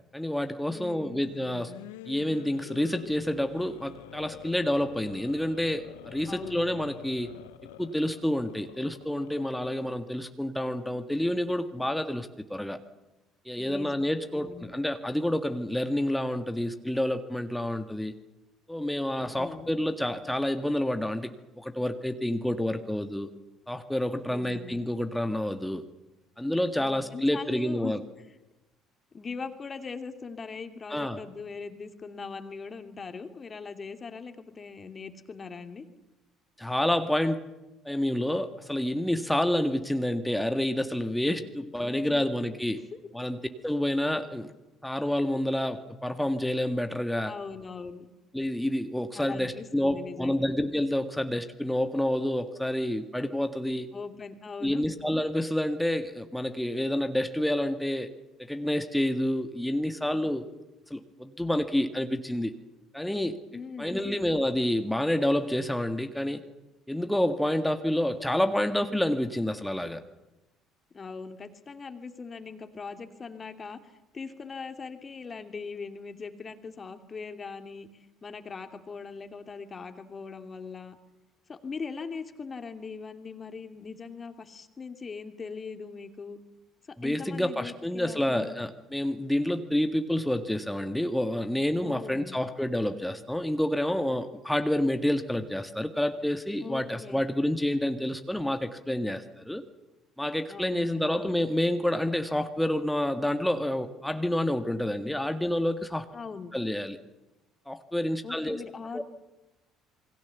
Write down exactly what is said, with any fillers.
కానీ వాటి కోసం విద్ ఆహ్, ఏమేం థింగ్స్ రీసెర్చ్ చేసేటప్పుడు మాకు చాలా స్కిల్లే డెవలప్ అయింది. ఎందుకంటే రీసెర్చ్‌లోనే మనకి ఎక్కువ తెలుస్తూ ఉంటాయి. తెలుస్తూ ఉంటాయి. మళ్ళీ అలాగే మనం తెలుసుకుంటా ఉంటాం. తెలియనివి కూడా బాగా తెలుస్తాయి త్వరగా. ఏ ఏదన్నా నేర్చుకో అంటే అది కూడా ఒక లెర్నింగ్‌లా ఉంటది. స్కిల్ డెవలప్‌మెంట్‌లా ఉంటది. సో, మేము ఆ సాఫ్ట్‌వేర్‌లో చా చాలా ఇబ్బందులు పడ్డాం. అంటే ఒకటి వర్క్ అయితే ఇంకోటి వర్క్ అవ్వదు. సాఫ్ట్‌వేర్ ఒకటి రన్ అయితే హ్మ్. ఇంకొకటి రన్ అవ్వదు. అందులో చాలా స్కిల్లే కొన్నిసార్లు పెరిగింది మాకు. గివ్ అప్ కూడా చేసేస్తుంటారు. ఏ ఈ ఆ! ప్రాజెక్ట్ ఒద్దు వేరేది తీసుకుందాం అని గూడా ఉంటారు. మీరలా చేసారా? లేకపోతే నేర్చుకున్నారా అండి? చాలా పాయింట్ టైమింగ్‌లో అసలు ఎన్ని సార్లు అనిపించిందంటే, అరె! ఇదసలు వేస్ట్ పనికిరాదు మనకి. మనం తెచ్చకపోయినా సార్ వాళ్ళ ముందల పెర్ఫార్మ్ చేయలేం బెటర్‌గా. అవునవును. ఇది ఇది ఒకసారి అలా డస్ట్‌బిన్ అనిపిస్తుంది ఓప్ మనం నిజంగా. దగ్గరికెళ్తే ఒకసారి డస్ట్‌బిన్ ఓపెన్ అవ్వదు. ఒకసారి పడిపోతది. ఓపెన్ అవును. ఎన్ని సార్లు అనిపిస్తదంటే, మనకి ఏదైనా డస్ట్ వేయాలంటే రికగ్నైజ్ చేయదు. ఎన్ని సార్లు అసలు వద్దు మనకి అనిపిచ్చింది. కానీ ఫైనల్లీ హ్మ్. మేము అది బానే డెవలప్ చేసామండి. కానీ ఎందుకో ఒక పాయింట్ ఆఫ్ వ్యూలో చాలా పాయింట్ ఆఫ్ వ్యూలో అనిపిచ్చిందసలలాగా. అవును. ఖచ్చితంగా అనిపిస్తుందండి. ఇంకా ప్రాజెక్ట్స్ అన్నాక తీసుకునేసరికి ఇలాంటివి మీరు చెప్పినట్టు సాఫ్ట్‌వేర్ గానీ, మనకు రాకపోవడం, లేకపోతే అది కాకపోవడం వల్ల సో, మీరెలా నేర్చుకున్నారండి ఇవన్నీ మరి? నిజంగా ఫస్ట్ నుంచి ఏం తెలీదు మీకు. సో, బేసిక్‌గా ఎంతమంది ఫస్ట్ నుంచి అసల ఇదవుతున్నారు? ఆహ్, మేము దీంట్లో మూడు పీపుల్స్ వర్క్ చేసామండి. ఓ నేను, మా ఫ్రెండ్ ఓహ్! సాఫ్ట్‌వేర్ డెవలప్ చేస్తాం. ఇంకొకరేమో హార్డ్‌వేర్ మెటీరియల్స్ కలెక్ట్ చేస్తారు. కలెక్ట్ చేసి వాటి అస ఓకే. వాటి గురించి ఏంటని తెలుసుకొని మాకు ఎక్స్‌ప్లెయిన్ చేస్తారు. మాకు ఎక్స్‌ప్లెయిన్ చేసిన ఓకే. తర్వాత మే మేము కూడా అంటే సాఫ్ట్‌వేర్ ఉన్న దాంట్లో ఆహ్, ఆర్డినో అని ఒకటుంటదండి. ఆర్డినోలోకి సాఫ్ట్‌వేర్ అవును. ఇన్‌స్టాల్ చేయాలి. Software install okay. చేసిన మీరు ఆర్ తర్వాత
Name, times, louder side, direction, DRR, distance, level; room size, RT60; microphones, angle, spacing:
voice 1, 0.1-1.7 2.1-7.3 7.8-12.8 13.5-18.1 18.7-21.3 21.6-23.3 23.7-25.8 26.4-28.0 30.9-31.2 36.6-37.4 37.9-42.8 43.1-44.5 44.8-47.3 48.3-53.9 54.6-58.1 58.4-60.5 60.9-62.5 62.9-63.3 63.8-66.4 66.9-70.0 87.0-99.6 100.2-106.1 106.5-107.0 107.7-108.6 108.9-109.0, left 1 dB, 5° left, 7 dB, 1.8 m, -28 dB
voice 2, 0.7-1.2 6.3-6.7 13.6-13.9 14.3-14.7 19.3-19.7 24.3-24.8 26.8-28.0 29.1-35.8 41.8-42.3 42.7-43.0 47.2-48.1 49.1-50.5 53.9-54.9 63.5-64.1 70.9-81.0 81.5-86.4 86.8-88.6 91.8-92.4 96.6-97.3 100.5-101.4 106.1-106.5 108.2-109.0, left 5 dB, 30° left, 7 dB, 2.6 m, -40 dB
Weird Monster Noise, 1.1-9.9, left 12 dB, 70° left, 1.3 m, -47 dB
27.5 x 22.0 x 7.1 m, 1.0 s
figure-of-eight pair, 55°, 0 cm